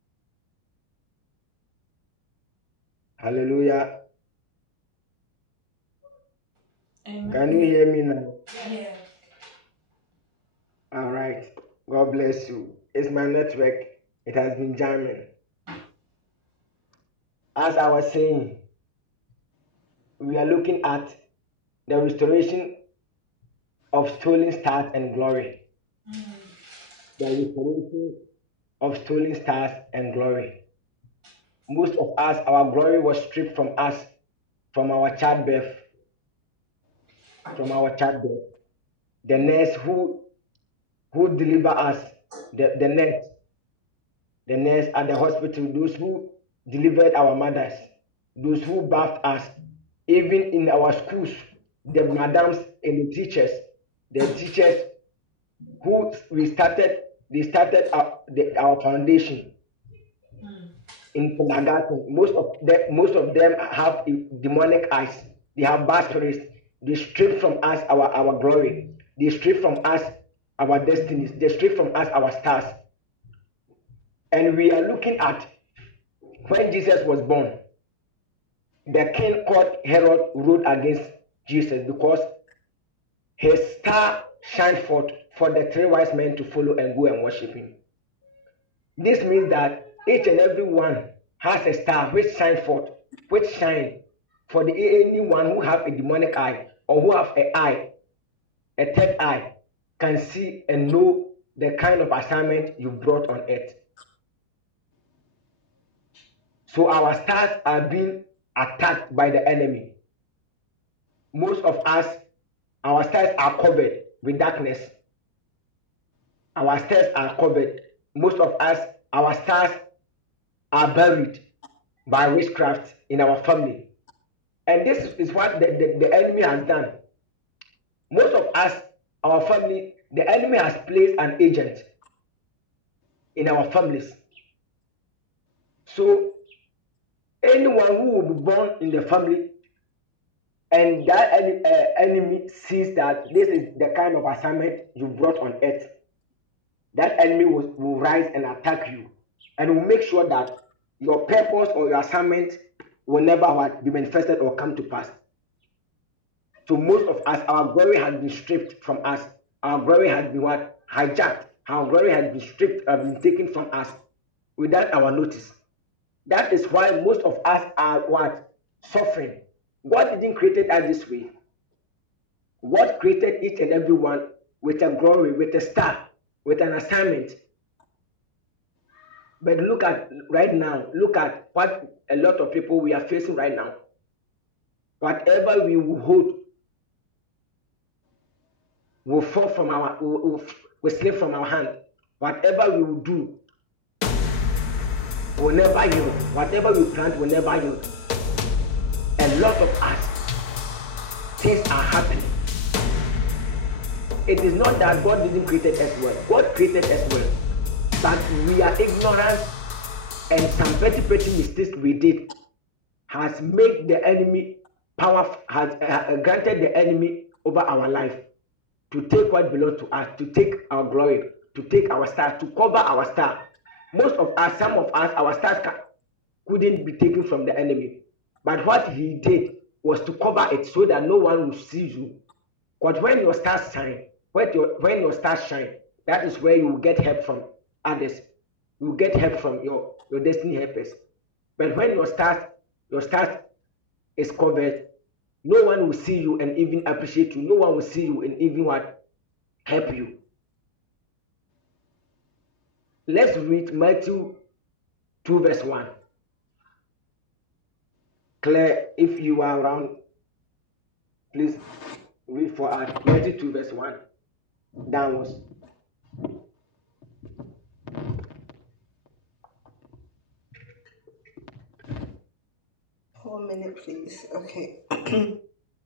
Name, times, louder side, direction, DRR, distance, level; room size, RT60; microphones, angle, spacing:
voice 1, 3.2-3.9 7.3-8.3 10.9-11.5 11.9-13.8 14.3-15.2 17.5-18.5 20.2-21.1 21.9-22.7 23.9-25.5 27.2-28.2 28.8-30.5 31.7-34.0 34.7-35.7 37.6-38.4 39.2-40.1 41.1-42.1 42.5-43.2 44.5-46.2 46.7-47.9 48.4-49.7 50.1-51.4 51.8-53.6 54.1-54.8 55.6-57.0 57.3-59.4 61.1-65.2 65.6-66.4 66.8-70.1 70.6-72.7 74.3-75.5 75.8-75.9 76.2-77.5 78.9-81.1 81.5-82.3 83.4-87.7 89.0-91.0 91.4-92.9 93.3-93.9 94.5-96.6 96.9-97.8 98.8-99.4 100.0-101.2 101.6-103.6 106.7-108.2 108.6-109.8 111.3-112.1 112.8-113.9 114.2-114.9 116.6-117.7 118.1-118.9 119.1-119.8 120.7-121.4 122.1-122.8 123.1-123.8 124.7-126.9 128.1-128.8 129.2-129.8 130.1-131.8 133.4-134.1 135.9-136.3 137.4-139.4 140.7-145.9 146.9-149.1 149.6-150.5 151.0-152.6 153.1-155.1 156.7-159.2 159.6-161.4 161.7-163.9 164.6-165.5 166.3-168.3 168.8-169.3 169.8-171.3 172.6-174.2 174.6-176.0 176.5-177.3 179.4-181.8 182.1-183.7 185.0-186.3 189.1-190.6 190.8-191.7 192.2-193.3 195.4-197.8 199.2-200.1 201.4-202.3 204.3-207.3 207.9-209.5 210.3-212.2 213.1-214.5 215.0-217.1 217.4-218.2 218.9-221.2 221.5-225.8 226.5-227.9 228.4-229.5 229.8-232.1 232.8-234.0 234.3-235.7 236.1-237.4 237.8-238.2 238.8-240.9 241.6-242.4 242.9-243.3 244.2-244.8 245.4-248.9 249.7-250.1 253.1-254.3 255.2-255.9 258.4-259.9 261.3-261.6 262.3-264.0 264.9-265.3, left 3 dB, 30° left, 5 dB, 1.3 m, -20 dB
voice 2, 7.0-7.6 8.5-9.6 15.7-15.8 26.1-27.4 31.2-31.3 37.1-37.8 39.3-39.5 42.3-42.5 54.2-54.8 60.4-61.1, left 1 dB, 55° right, 1 dB, 8.6 m, -37 dB
sound 1, 194.0-211.5, left 5 dB, 50° left, 1.5 m, -26 dB
voice 3, 273.2-275.3, left 3 dB, 80° left, 5 dB, 3.3 m, -28 dB
20.5 x 12.5 x 3.2 m, 0.36 s
omnidirectional pair, 2.3 m